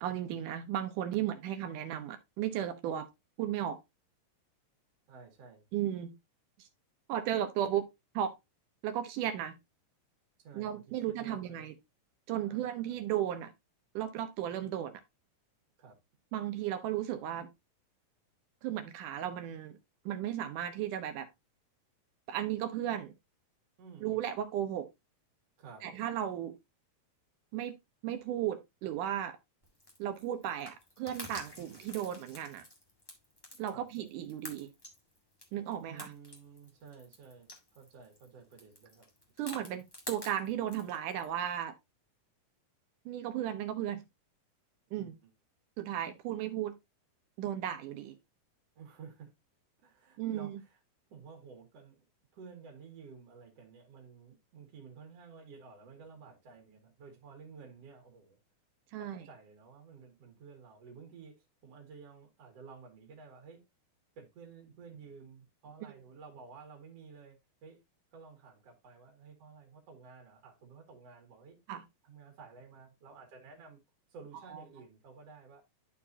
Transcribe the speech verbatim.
เอาจริง ๆ นะ บางคนที่เหมือนให้คำแนะนำอะ ไม่เจอกับตัวพูดไม่ออก ใช่ ๆ อืม พอเจอกับตัวปุ๊บช็อก แล้วก็เครียดนะ ใช่ แล้วบางทีเครไม่รีู้ยดจะทำยังไง จนเพื่อนที่โดนอะ รอบ ๆ ตัวเริ่มโดนอะ ครับ บางทีเราก็รู้สึกว่า คือเหมือนขาเรามัน มันไม่สามารถที่จะแบบ แบบ อันนี้ก็เพื่อน อืรู้แหม ๆ ละว่าโกหก ครัแต่บ ถ้าเรา ไม่ ไม่พูด หรือว่าเราพูดไปอะ เพื่อนต่างกลุ่มที่โดนเหมือนกันน่ะ เราครกั็บ ผิดอีกอยู่ดี นึกออกไหมอืคะ? ม ใช่ ๆ เข้าใจ เข้าใจประเด็นเลยครับ คือเหมือนเป็นตัวกลางที่โดนทำร้าย แต่ว่า นี่ก็เพื่อน นั่นก็เพื่อน อืม อืม ๆ สุดท้ายพูดไม่พูด โดนด่าอยู่ดี อืเนาะ ม ผมว่า โอ้โฮ กัน เพื่อนกันที่ยืมอะไรกันเนี่ย มัน บางทีมันค่อนข้างละเอียดอ่อน แล้วมันก็ลำบากใจเหมือนกันนะ โดยเฉพาะเรื่องเงินเนี่ย โอ้โฮ ใชก็เข้าใจ่ เลยนะว่ามันเป็น เป็นเพื่อนเรา หรือบางทีผมอาจจะยัง อาจจะลองแบบนี้ก็ได้ว่า เฮ้ย เกิดเพื่อน เพื่อนยืมเพราะอะอไืร? สมม มุติเราบอกว่าเราไม่มีเลย เฮ้ย ก็ลองถามกลับไปว่า เฮ้ย เพราะอะไร เพราะตกงานเหรอ? อะ สมมุติว่าตกงานบอก เฮ้ย ค่ะ ทำงานสายอะไรมา? เราอาจจะแนะนำโซลูอ๋ชันอย่างอื่อ นเขาก็ได้ว่า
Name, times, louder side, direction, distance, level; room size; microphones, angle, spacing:
voice 1, 0.0-3.1 3.4-3.8 5.7-6.2 6.6-6.7 7.1-7.9 8.1-8.3 8.8-9.6 10.5-11.7 12.3-13.5 14.0-15.0 16.3-17.5 18.6-19.8 20.1-21.3 22.3-23.1 24.0-24.9 25.8-26.6 27.5-27.7 28.0-29.4 30.0-32.6 33.6-34.7 35.5-36.1 39.4-41.7 43.1-44.0 44.9-45.1 45.8-46.8 47.4-48.2 50.2-50.6 58.9-59.2 71.7-71.8 74.5-74.6, right 11 dB, 75° right, 2.1 m, -35 dB
voice 2, 5.1-5.6 10.4-11.7 12.5-13.0 15.8-16.0 23.8-24.4 25.6-25.9 31.6-31.8 33.7-33.9 35.8-39.1 39.5-39.6 44.9-45.3 48.8-49.3 49.8-50.8 51.1-52.0 52.3-58.4 59.0-63.6 64.2-67.8 68.1-71.6 72.0-73.8 74.1-75.6, right 5 dB, 50° right, 2.7 m, -53 dB
sound 1, 29.6-41.3, left 1 dB, 30° left, 0.4 m, -49 dB
12.0 x 4.5 x 2.7 m
omnidirectional pair, 4.0 m